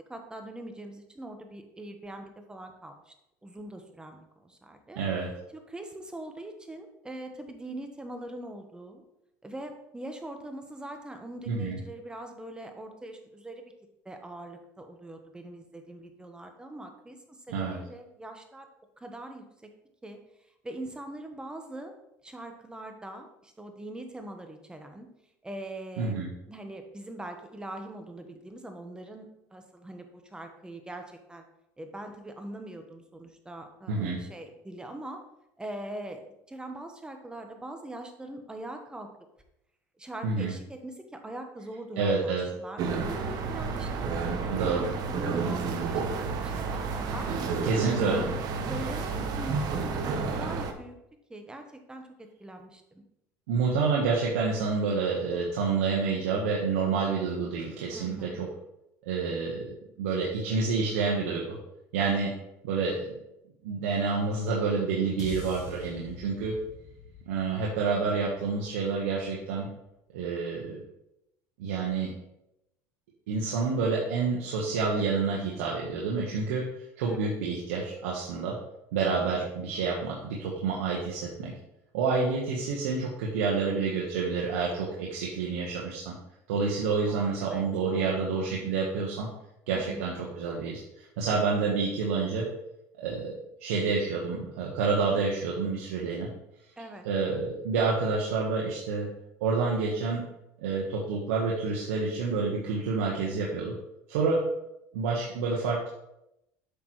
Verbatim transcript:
Hatta dönemeyeceğimiz için orada bir Airbnb'de falan kalmıştık. Uzun da süren bir konserdi. Evet. Şimdi Christmas olduğu için, eee, tabii dini temaların olduğu ve yaş ortalaması zaten onun Hı hı. dinleyicileri biraz böyle orta yaşın üzeri bir kitle ağırlıkta oluyordu benim izlediğim videolarda ama Christmas Evet. sebebiyle yaşlar o kadar yüksekti ki ve insanların bazı şarkılarda, işte, o dini temaları içeren, Hı eee, hı. hani, bizim belki ilahi modunda bildiğimiz ama onların asıl, hani, bu şarkıyı gerçekten, eee, ben tabii anlamıyordum sonuçta, Hı ııı, hı. şey, dili ama, eee, içeren bazı şarkılarda bazı yaşlıların ayağa kalkıp Hı şarkıya hı. eşlik etmesi ki ayakta zor duran Evet, evet. yaşlılar, onlar filan, işte, böyle, Doğru. inanılmaz tepkiler vermişlerdi. Ben Kesinlikle öyle. izlediğimde tüylerim diken diken oldu. O kadar büyüktü ki gerçekten çok etkilenmiştim. Muhtemelen gerçekten insanın böyle, eee, tanımlayamayacağı ve normal bir duygu değil. Hı Kesinlikle hı. çok, eee, böyle içimizi işleyen bir duygu. Yani, böyle D N A'mızda böyle belli bir yeri vardır eminim. Çünkü, eee, hep beraber yaptığımız şeyler gerçekten, eee, yani insanın böyle en sosyal yanına hitap ediyor, değil mi? Çünkü çok Evet. büyük bir ihtiyaç aslında beraber bir şey yapmak, bir topluma ait hissetmek. O aidiyet hissi seni çok kötü yerlere bile götürebilir eğer çok eksikliğini yaşamışsan. Dolayısıyla o yüzden A, mesela onu evet, doğru yerde, doğru. doğru şekilde yapıyorsan Hı gerçekten hı. çok güzel bir his. Mesela ben de bir iki yıl önce, eee, şeyde yaşıyordum, eee, Karadağ'da yaşıyordum bir süreliğine. Evet. Eee, bir arkadaşlarla, işte, oradan geçen, eee, topluluklar ve turistler için böyle bir kültür merkezi yapıyorduk. Sonra baş böyle farklı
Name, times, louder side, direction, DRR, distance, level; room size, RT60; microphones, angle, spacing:
voice 1, 0.1-3.1 3.4-5.0 5.5-9.0 9.4-13.7 14.0-18.7 19.0-19.7 20.0-20.2 20.6-21.9 22.2-25.1 25.4-26.2 26.4-31.4 31.8-35.2 35.6-39.1 40.0-48.3 48.7-50.9 51.3-53.0 57.9-58.4 77.1-77.2 87.1-87.7 87.9-88.3 89.7-90.1 96.8-97.0, right 1 dB, 10° right, 5 dB, 1.2 m, -42 dB
voice 2, 5.0-5.3 11.5-11.8 17.5-17.8 26.0-26.3 33.9-34.2 40.2-40.5 42.0-42.4 44.5-44.9 47.6-48.2 53.5-58.5 59.1-59.6 60.0-61.6 61.9-62.3 62.6-63.1 63.6-66.5 67.3-69.7 70.1-70.8 71.6-72.1 73.3-76.7 77.0-78.6 78.9-81.5 81.9-86.1 86.5-89.3 89.7-92.5 93.0-93.3 93.6-96.3 97.0-99.1 99.4-100.3 100.6-103.7 104.1-104.4 104.9-105.9, right 4 dB, 90° right, -3 dB, 1.3 m, -28 dB
sound 1, 42.8-50.7, right 4 dB, 55° right, 1.0 m, -31 dB
sound 2, 65.2-69.5, left 4 dB, 50° left, 1.5 m, -44 dB
8.3 x 5.9 x 3.2 m, 0.85 s
supercardioid pair, 100°, 8 cm